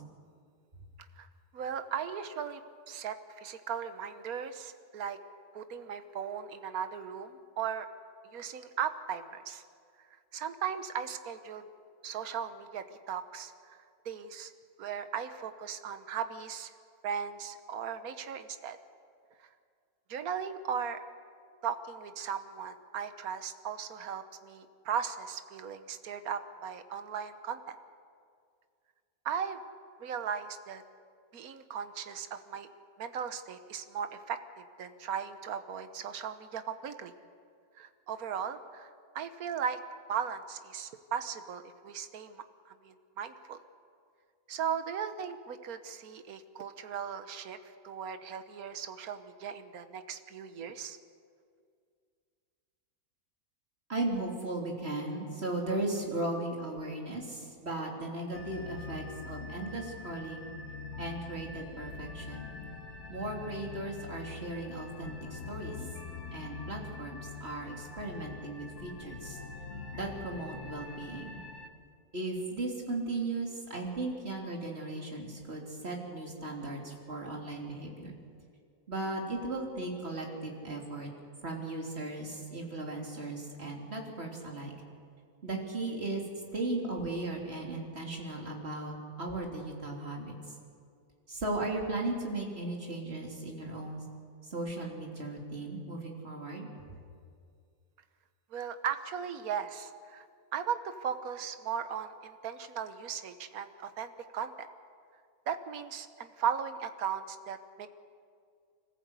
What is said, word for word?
Well, I usually set physical reminders like putting my phone in another room or using app timers. Sometimes I schedule social media detox days where I focus on hobbies, friends, or nature instead. Journaling or talking with someone I trust also helps me process feelings stirred up by online content. I realized that being conscious of my mental state is more effective than trying to avoid social media completely. Overall, I feel like balance is possible if we stay mi- I mean mindful. So, do you think we could see a cultural shift toward healthier social media in the next few years? I'm hopeful we can. So there is growing awareness, but the negative effects of endless scrolling and created perfection. More creators are sharing authentic stories, and platforms are experimenting with features that promote well being. If this continues, I think younger generations could set new standards for online behavior. But it will take collective effort from users, influencers, and platforms alike. The key is staying aware and intentional about our digital habits. So, are you planning to make any changes in your own s- social media routine moving forward? Well, actually, yes. I want to focus more on intentional usage and authentic content. That means unfollowing accounts that make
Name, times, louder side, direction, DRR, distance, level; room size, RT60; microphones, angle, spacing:
voice 1, 1.5-2.6 2.9-5.2 5.5-7.9 8.2-9.6 10.3-11.6 12.0-13.8 14.0-14.5 14.8-16.7 17.0-18.8 20.1-21.0 21.6-27.7 29.2-29.6 30.0-30.8 31.3-32.7 33.0-37.1 37.8-38.9 39.1-39.8 40.1-42.4 42.8-43.6 44.5-47.6 47.8-51.0 98.5-100.2 100.5-104.7 105.5-107.9, right 7 dB, 70° right, 9 dB, 1.5 m, -37 dB
voice 2, 53.9-60.5 61.0-62.5 63.1-65.8 66.3-69.4 69.9-71.4 72.1-78.1 78.9-81.1 81.4-84.7 85.4-86.2 86.5-90.3 91.3-94.0 94.5-96.7, right 2 dB, 40° right, -1 dB, 3.5 m, -37 dB
sound 1, 58.3-71.7, left 4 dB, 75° left, 1.8 m, -44 dB
25.5 x 15.0 x 8.2 m, 2.2 s
omnidirectional pair, 1.6 m